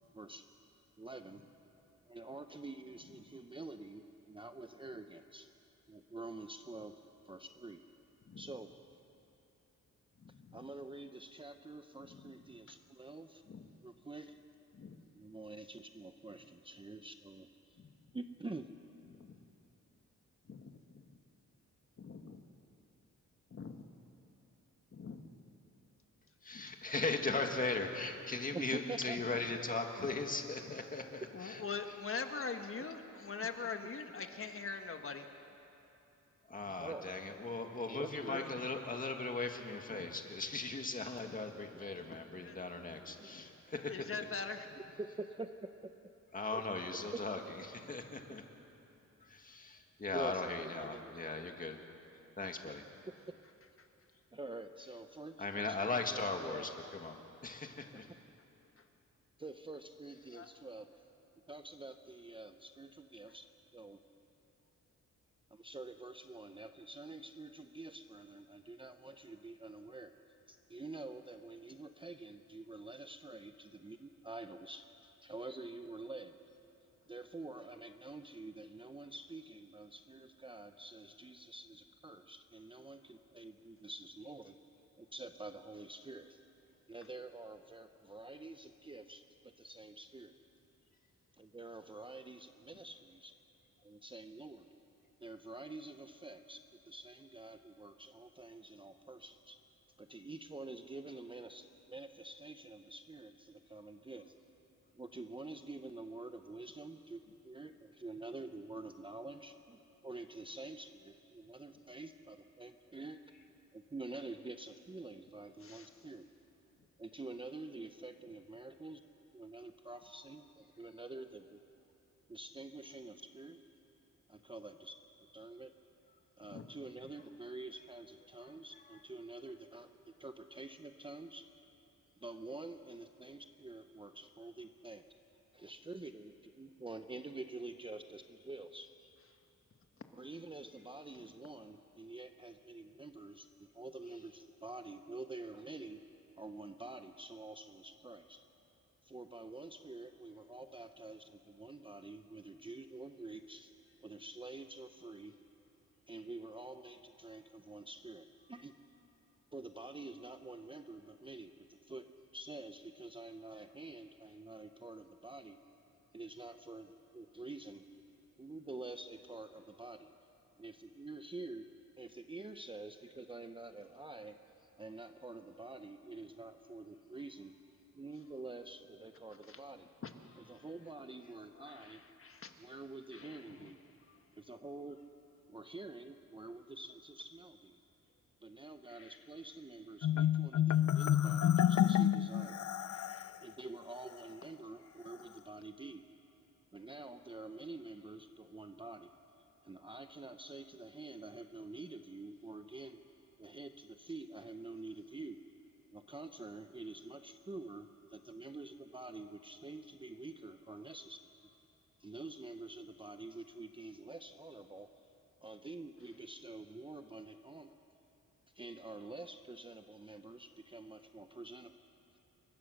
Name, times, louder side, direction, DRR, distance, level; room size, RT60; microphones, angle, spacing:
voice 1, 0.1-0.4 1.0-1.4 2.1-5.5 5.9-7.8 8.4-8.7 10.5-13.4 13.8-14.4 15.1-17.5 18.1-18.7 28.5-29.4 31.2-31.3 36.8-37.1 37.8-38.5 41.8-41.9 42.7-43.4 45.0-45.9 46.5-46.6 47.1-47.2 48.3-48.4 50.1-51.4 52.7-52.8 54.3-56.7 57.9-58.2 59.4-60.9 61.5-63.4 63.7-64.0 65.5-70.2 70.5-76.4 77.1-84.6 85.0-86.4 86.9-90.3 91.4-93.4 93.8-94.7 95.2-96.6 96.9-99.6 100.0-104.3 104.9-113.2 113.7-116.3 117.0-119.0 119.3-121.6 122.3-123.6 124.3-125.0 125.3-125.7 126.4-131.5 132.2-135.1 135.5-138.9 140.1-146.0 146.4-148.4 149.0-153.7 154.0-155.3 156.1-158.7 159.5-165.6 166.1-167.8 168.4-170.1 170.6-171.7 172.0-174.4 174.8-177.5 177.9-179.9 180.5-182.0 182.6-183.8 184.4-185.0 185.5-187.8 188.4-192.6 193.4-196.0 196.7-199.2 199.6-203.0 203.4-205.4 205.9-211.3 212.0-214.9 215.4-217.7 218.5-221.7, right 2 dB, 15° right, 7 dB, 0.7 m, -48 dB
voice 2, 10.2-10.6 12.0-12.3 13.5-13.7 14.7-15.0 17.8-17.9 19.1-19.4 20.5-21.1 22.0-22.4 23.5-23.9 24.9-25.4 26.5-26.8 30.6-30.7 31.3-35.3 36.7-36.8 38.3-38.5 39.9-40.1 41.3-41.4 42.4-42.6 43.3-43.5 43.9-44.7 58.8-58.9 60.3-60.5 115.6-115.9 126.5-126.7 179.4-179.6 180.0-180.6 181.5-182.5 183.1-183.6 184.1-184.2 188.9-189.2 192.9-193.3, left 5 dB, 45° left, 6 dB, 1.3 m, -44 dB
voice 3, 26.4-31.6 36.5-44.2 46.3-47.4 47.7-48.4 49.3-51.8 52.4-52.8 55.4-58.1 60.3-60.4, left 3 dB, 25° left, 4 dB, 1.8 m, -38 dB
Marimba xylophone, 190.0-193.4, left 10 dB, 65° left, 0.5 m, -29 dB
29.0 x 23.5 x 6.5 m, 2.9 s
wide cardioid pair, 155°, 31 cm